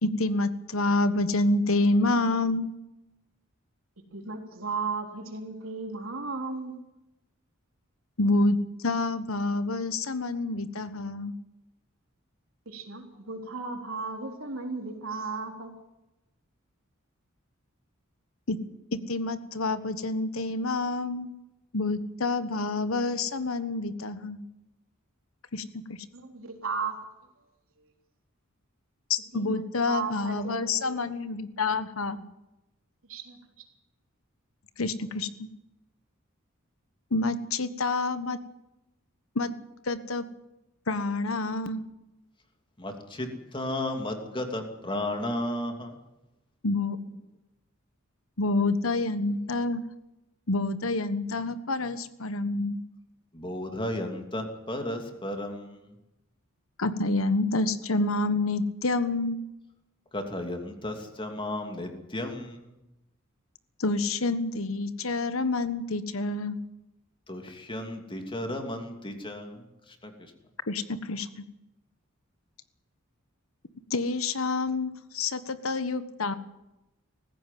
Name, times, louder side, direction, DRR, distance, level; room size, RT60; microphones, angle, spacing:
voice 1, 0.0-2.7 8.2-11.3 18.5-18.6 18.9-21.3 21.7-24.4 25.5-26.0 29.1-32.3 34.8-35.3 37.1-38.4 39.3-39.5 39.8-40.2 40.9-41.8 46.6-47.0 48.4-49.8 50.5-52.8 56.8-59.4 63.8-66.6 70.7-71.3 73.9-76.4, left 2 dB, 75° left, 12 dB, 1.3 m, -28 dB
voice 2, 4.1-6.8 12.7-15.7 26.1-27.0 29.3-31.0 33.1-33.4, right 4 dB, 70° right, 3 dB, 3.7 m, -35 dB
voice 3, 42.8-46.0 53.3-55.9 60.1-62.7 67.3-69.6 70.0-70.3, left 1 dB, 25° left, 4 dB, 2.8 m, -34 dB
19.0 x 15.5 x 9.3 m, 0.95 s
head